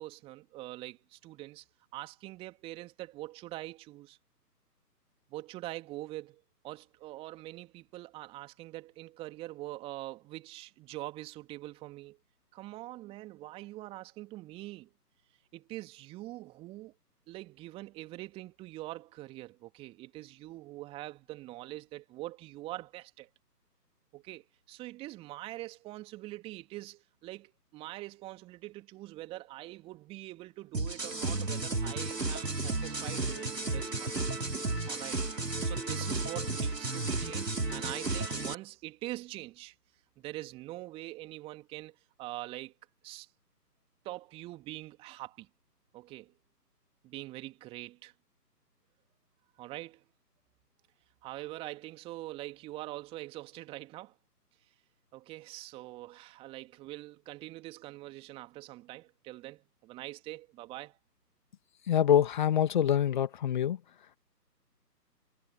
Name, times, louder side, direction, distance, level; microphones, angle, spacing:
voice 1, 0.0-1.7 1.9-4.2 5.3-12.2 12.5-14.9 15.5-16.9 17.3-23.3 24.1-34.3 34.9-35.2 35.6-39.7 40.2-42.7 43.0-43.3 44.0-45.5 45.9-46.3 47.0-48.1 49.6-50.0 51.2-54.1 55.1-61.0, right 17 dB, 10° right, 2.8 m, -44 dB
sound 1, 30.7-38.5, right 2 dB, 80° right, 3.9 m, -33 dB
voice 2, 61.9-63.8, left 9 dB, 30° left, 2.3 m, -25 dB
figure-of-eight pair, 145°, 49 cm